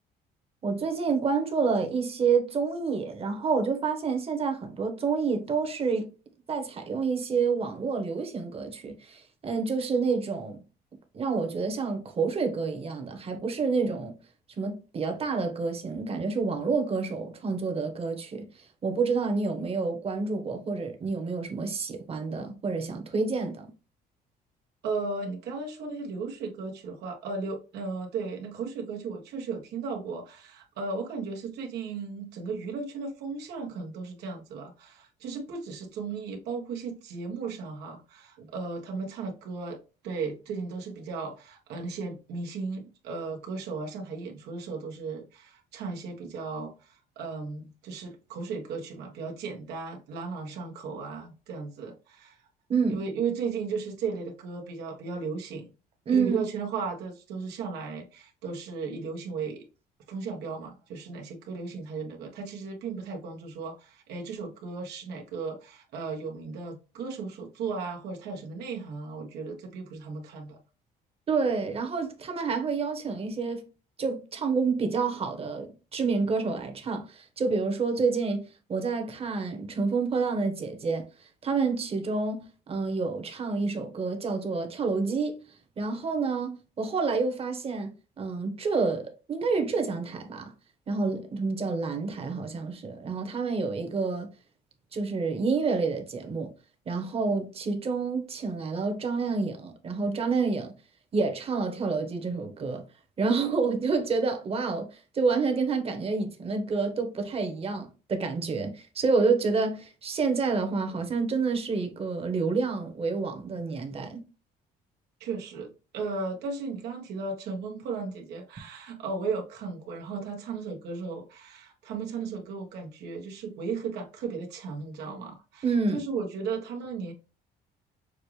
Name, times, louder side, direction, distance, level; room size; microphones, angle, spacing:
voice 1, 0.6-6.1 6.5-10.6 11.1-14.1 14.6-23.7 52.7-53.0 56.1-56.4 71.3-73.6 74.0-78.4 78.7-81.0 81.4-85.4 85.8-90.5 90.9-94.3 94.9-96.5 96.8-100.7 101.1-102.8 103.2-114.2 125.6-126.0, right 4 dB, 35° right, 1.2 m, -28 dB
voice 2, 24.8-52.4 52.9-55.7 56.1-59.6 60.1-70.6 115.2-125.7 125.9-127.1, right 4 dB, 80° right, 1.4 m, -35 dB
6.5 x 2.5 x 3.2 m
cardioid pair, 110°, 17 cm